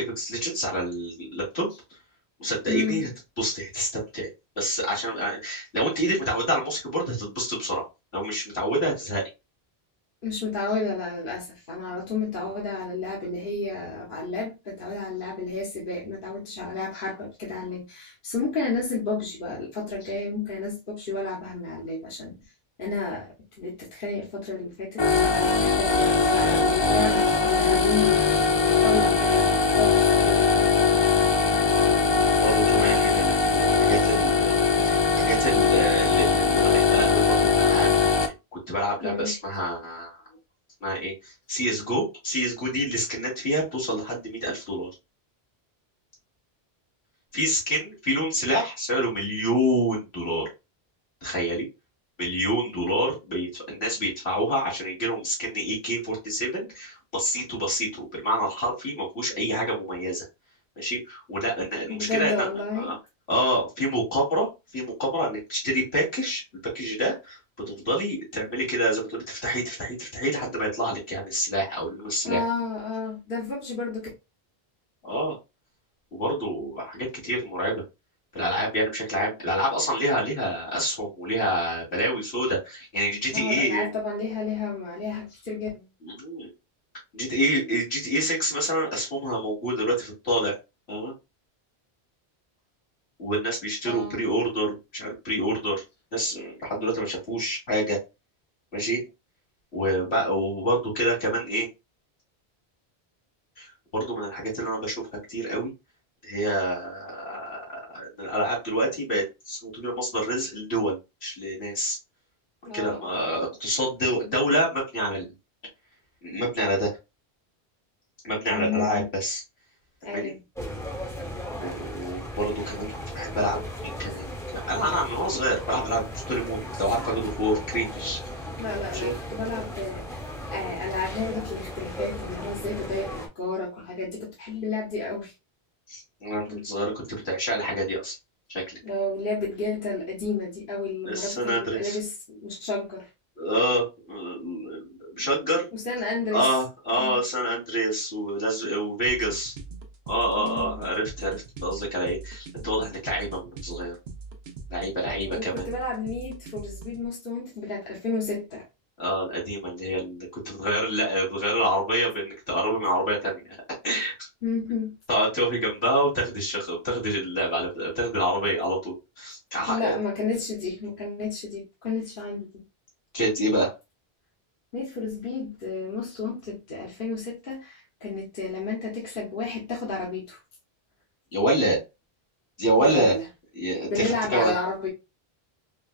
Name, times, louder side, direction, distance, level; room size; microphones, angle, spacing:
voice 1, 0.0-1.7 2.4-3.1 3.4-4.3 4.6-7.8 8.1-9.2 25.7-25.8 32.4-34.6 34.8-37.9 38.2-40.1 40.8-44.9 47.3-50.5 51.2-51.7 52.2-60.2 60.8-62.5 62.8-63.0 63.3-64.5 64.7-66.4 66.7-72.4 75.0-75.4 76.1-77.8 78.3-83.9 86.0-86.5 87.1-90.6 90.9-91.1 93.2-95.8 96.1-98.0 98.7-99.0 99.7-101.7 103.6-103.7 103.9-105.0 105.3-105.7 106.2-112.0 112.7-115.3 116.2-116.9 118.2-119.4 120.1-120.3 121.6-124.2 124.5-128.2 128.9-129.1 135.9-138.1 138.7-138.8 141.1-142.0 143.4-145.7 146.3-149.5 150.1-154.0 154.7-155.6 159.0-163.6 163.8-164.3 165.1-170.0 173.1-173.7 181.3-181.8 182.6-183.1 183.6-184.5, equal, 80° left, 2.4 m, -27 dB
voice 2, 2.7-3.0 10.2-22.4 22.8-25.0 25.3-28.2 28.7-30.7 39.0-39.3 61.9-62.9 72.2-74.1 83.3-85.9 93.8-94.2 112.6-113.2 118.5-119.0 120.0-120.4 128.6-130.2 130.5-135.3 136.5-136.6 138.8-143.1 145.7-146.5 147.0-147.2 150.4-150.8 155.0-158.6 164.4-164.9 169.7-172.6 174.7-180.4 182.8-183.2 183.9-184.9, left 4 dB, 60° left, 1.2 m, -31 dB
sound 1, 25.0-38.3, left 5 dB, 40° left, 0.4 m, -21 dB
sound 2, 120.5-133.3, equal, 5° left, 0.8 m, -36 dB
sound 3, 149.1-157.1, right 4 dB, 80° right, 1.0 m, -41 dB
4.9 x 2.3 x 2.4 m
omnidirectional pair, 1.0 m